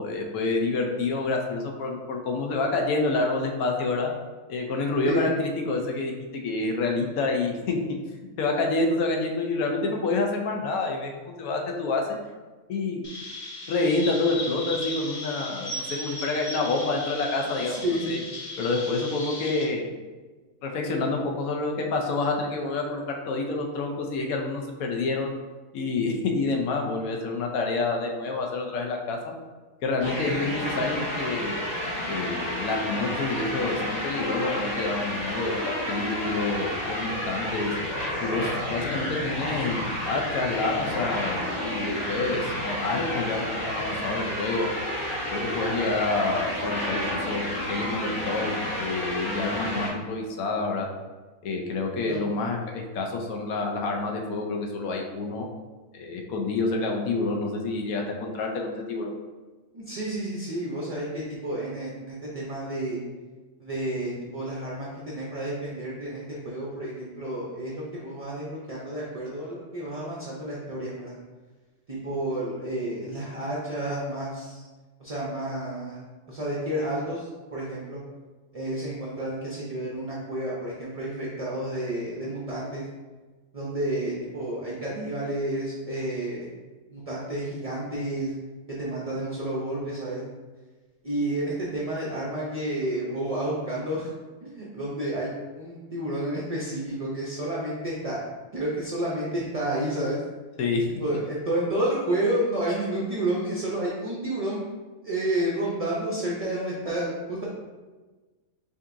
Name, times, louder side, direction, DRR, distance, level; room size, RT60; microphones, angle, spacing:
voice 1, 0.0-4.1 4.5-7.8 8.4-12.0 12.7-13.1 13.7-18.2 18.6-19.9 20.6-25.3 25.7-29.3 29.8-31.6 32.1-37.7 38.2-44.7 45.3-50.9 51.4-55.5 55.9-59.1 100.6-100.9, left 3 dB, 90° left, 1 dB, 1.1 m, -28 dB
Chirp tweet, 13.0-19.6, left 2 dB, 70° left, 1.3 m, -36 dB
voice 2, 17.7-18.0 52.0-52.2 59.7-63.0 63.6-71.2 71.9-74.6 75.0-78.0 78.5-82.8 83.5-86.5 86.9-88.3 88.8-90.2 91.0-94.1 94.4-95.3 95.6-98.2 98.5-100.2 101.0-104.6 105.0-107.4, right 1 dB, 50° right, -5 dB, 0.4 m, -30 dB
sound 1, 30.0-49.9, left 1 dB, 45° left, 1.1 m, -31 dB
5.1 x 2.7 x 2.5 m, 1.3 s
omnidirectional pair, 1.4 m